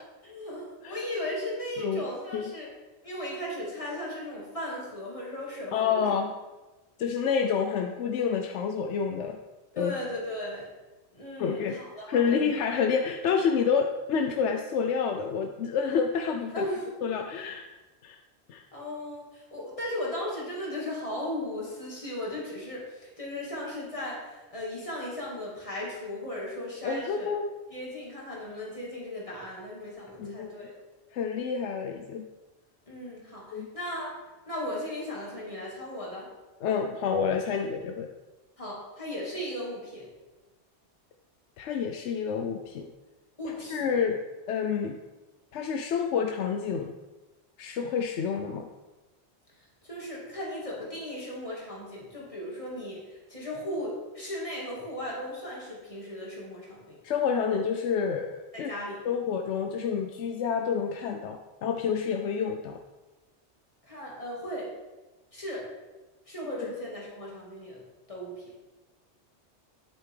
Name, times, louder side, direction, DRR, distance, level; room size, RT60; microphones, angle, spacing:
voice 1, 0.2-2.7 3.0-6.1 9.8-10.7 11.1-12.5 16.5-16.9 18.7-27.3 27.7-30.8 32.9-34.1 34.5-36.3 38.6-40.1 43.4-43.9 49.6-57.0 58.5-59.0 63.8-64.7 65.3-65.7 66.3-67.8 68.1-68.4, left 1 dB, 30° left, -5 dB, 2.7 m, -36 dB
voice 2, 5.7-6.3 7.0-9.4 9.7-10.0 11.4-11.8 12.1-16.6 17.0-17.6 18.0-18.2 18.5-18.6 26.8-27.5 30.2-30.5 31.1-32.3 33.5-33.7 36.6-38.1 41.6-42.9 43.4-44.2 44.5-45.0 45.5-46.9 47.6-48.7 57.0-58.7 59.0-62.8 66.6-66.7, left 6 dB, 90° left, 4 dB, 1.0 m, -28 dB
10.0 x 8.0 x 3.7 m, 1.1 s
omnidirectional pair, 1.2 m